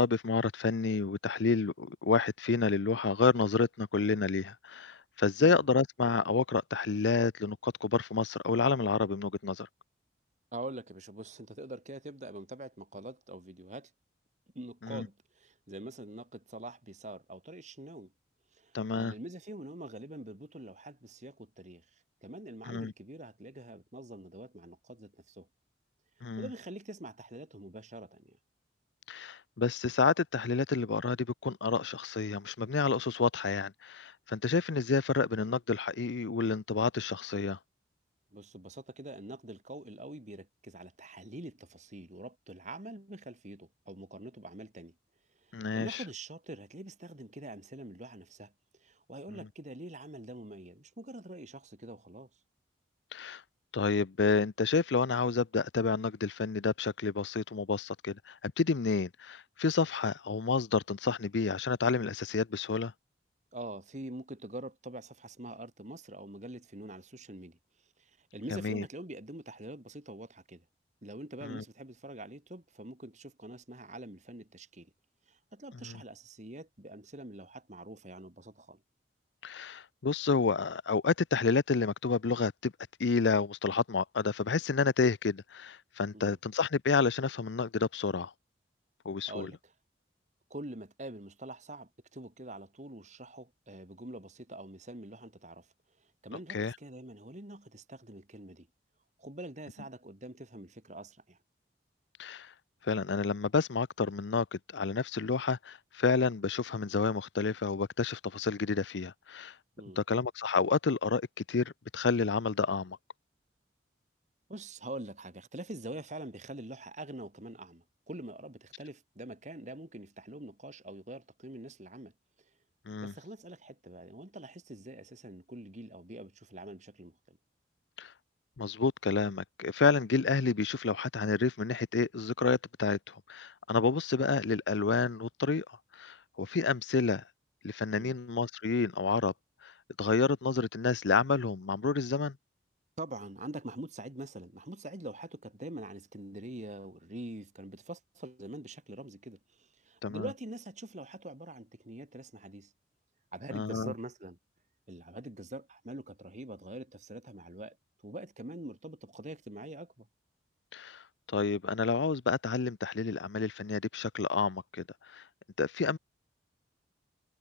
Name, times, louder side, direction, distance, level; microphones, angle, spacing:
voice 1, 0.0-9.7 14.8-15.1 18.7-19.1 22.7-22.9 26.2-26.5 29.1-37.6 45.5-46.0 49.3-49.4 53.1-53.4 53.7-62.9 68.6-68.8 71.4-71.6 79.4-82.7 83.0-88.3 89.1-89.5 96.5-96.7 102.2-102.5 102.8-109.5 110.0-113.0 122.9-123.1 128.0-128.1 128.6-135.7 136.0-137.2 137.6-139.3 139.6-139.7 140.0-142.4 150.0-150.3 153.5-153.9 160.7-161.0 161.3-164.8 165.1-165.2 165.6-166.0, left 4 dB, 75° left, 0.6 m, -29 dB
voice 2, 10.5-13.9 14.5-18.1 18.5-21.8 22.2-25.5 26.4-28.4 38.3-44.9 45.5-48.5 48.8-52.3 63.5-67.6 68.0-70.6 71.0-74.9 75.3-78.8 86.1-86.4 89.3-89.7 90.5-95.7 96.2-98.7 99.2-101.4 109.8-110.0 114.5-122.1 123.0-127.4 137.9-138.1 143.0-152.7 153.3-154.4 154.9-157.8 158.0-160.1, right 1 dB, 40° right, 2.7 m, -45 dB
head